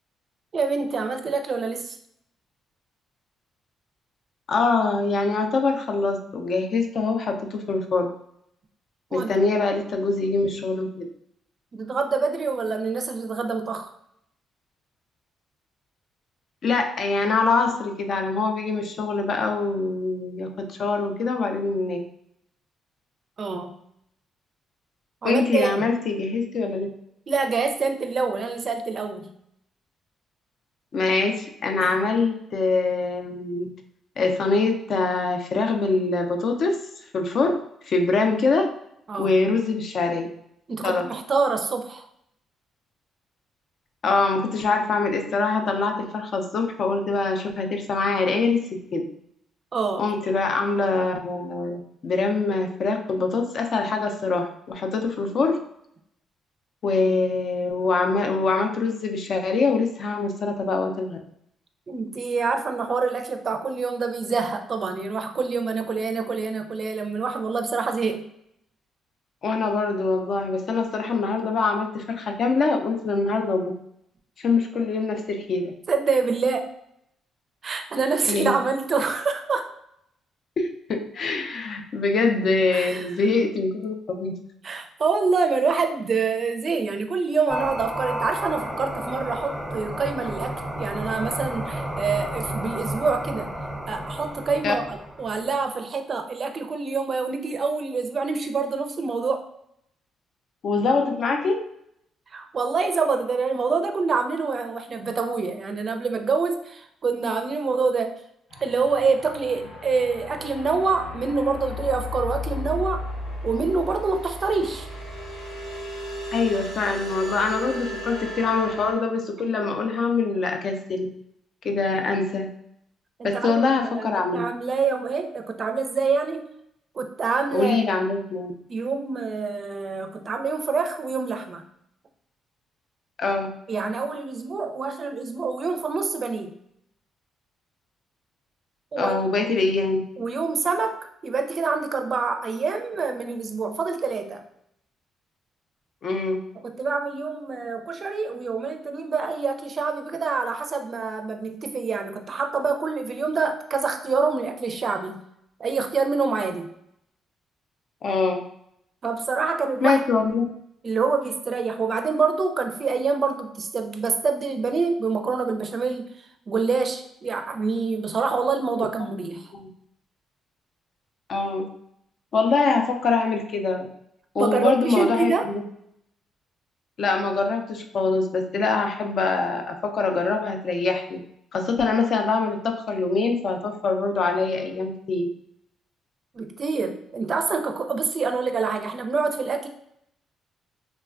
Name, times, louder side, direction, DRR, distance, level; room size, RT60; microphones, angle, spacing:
voice 1, 0.5-2.0 9.1-9.3 11.7-13.9 23.4-23.7 25.2-25.8 27.3-29.3 31.8-31.9 39.1-39.3 40.7-42.0 49.7-50.0 61.9-68.3 75.9-76.7 77.6-79.7 82.7-83.1 84.6-93.5 93.9-99.4 102.3-108.1 108.6-113.0 113.4-114.9 123.2-126.5 127.0-127.8 128.7-131.6 133.7-136.5 138.9-139.2 139.4-139.7 140.2-141.0 141.2-144.4 146.6-155.2 155.6-156.7 159.0-160.0 160.8-166.0 166.5-169.5 174.4-175.5 186.3-189.7, right 4 dB, 45° right, 6 dB, 0.4 m, -26 dB
voice 2, 4.5-8.1 9.1-11.1 16.6-22.0 25.2-26.9 30.9-33.7 34.2-36.8 37.1-38.7 39.2-40.3 40.8-41.1 44.0-48.6 48.9-49.1 50.0-55.6 56.8-61.2 69.4-73.8 74.4-75.7 78.3-78.6 80.6-84.3 94.6-94.7 100.6-101.6 116.3-121.1 121.6-122.5 123.2-124.4 127.5-128.5 133.2-133.5 139.0-140.0 146.0-146.4 158.0-158.4 159.8-160.4 169.5-169.7 171.3-171.7 172.3-173.9 174.3-175.6 177.0-181.2 181.5-185.3, left 3 dB, 55° left, 5 dB, 0.4 m, -24 dB
sound 1, 87.5-95.5, right 1 dB, ahead, 0.6 m, -32 dB
sound 2, 108.5-118.9, left 1 dB, 90° left, 0.9 m, -35 dB
3.1 x 2.2 x 2.4 m, 0.74 s
cardioid pair, 90°, 0 cm